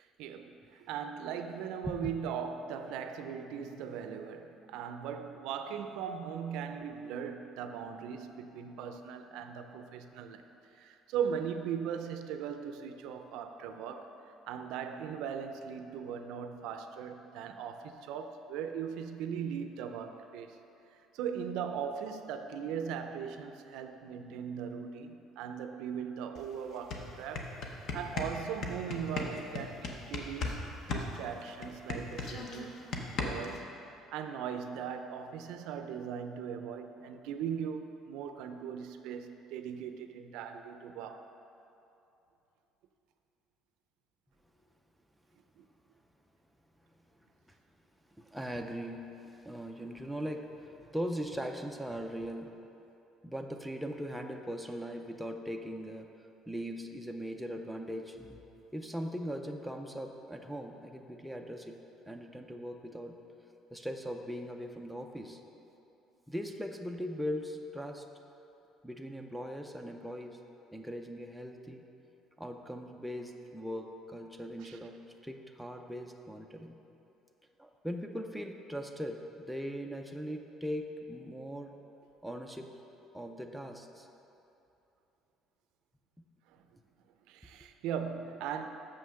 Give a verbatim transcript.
Yeah. And like whenever we talk, the flexibility is the valuable. And but working from home can be blurred the boundaries between personal and the professional life. So many people struggle to switch off after work, and that imbalance lead to burnout faster than office jobs where you physically leave the workplace. So in the office, the clear separations help maintain the routine and the prevent the overworking trap. And also home environment can introduce distractions like the children, chairs, and noise that offices are designed to avoid and giving you more control space dedicated entirely to work. I agree. Uh, you, you know, like those distractions are real, but the freedom to handle personal life without taking uh, leaves is a major advantage. If something urgent comes up at home, I can quickly address it and return to work without the stress of being away from the office. This flexibility builds trust between employers and employees, encouraging a healthy, outcomes based work culture instead of strict, hard based monitoring. When people feel trusted, they naturally take more ownership of the tasks. Yeah, and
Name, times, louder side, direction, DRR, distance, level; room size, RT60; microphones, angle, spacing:
voice 1, 0.0-10.4 10.7-14.1 14.5-20.6 20.9-32.8 33.2-41.3 45.6-45.7 74.6-74.8 86.5-86.6 87.3-88.7, right 7 dB, 75° right, 7 dB, 0.5 m, -39 dB
sound 1, 26.4-26.5 26.7-30.6 30.9-33.6, left 3 dB, 40° left, 0.8 m, -36 dB
voice 2, 48.2-52.5 53.2-56.1 56.5-58.4 58.7-61.8 62.1-63.2 63.7-65.4 66.3-68.1 68.8-70.4 70.7-71.8 72.4-75.0 75.2-76.8 77.6-81.7 82.2-82.7 83.1-84.1, equal, ahead, 3 dB, 0.4 m, -40 dB
6.5 x 5.6 x 6.3 m, 2.9 s
cardioid pair, 170°, 0 cm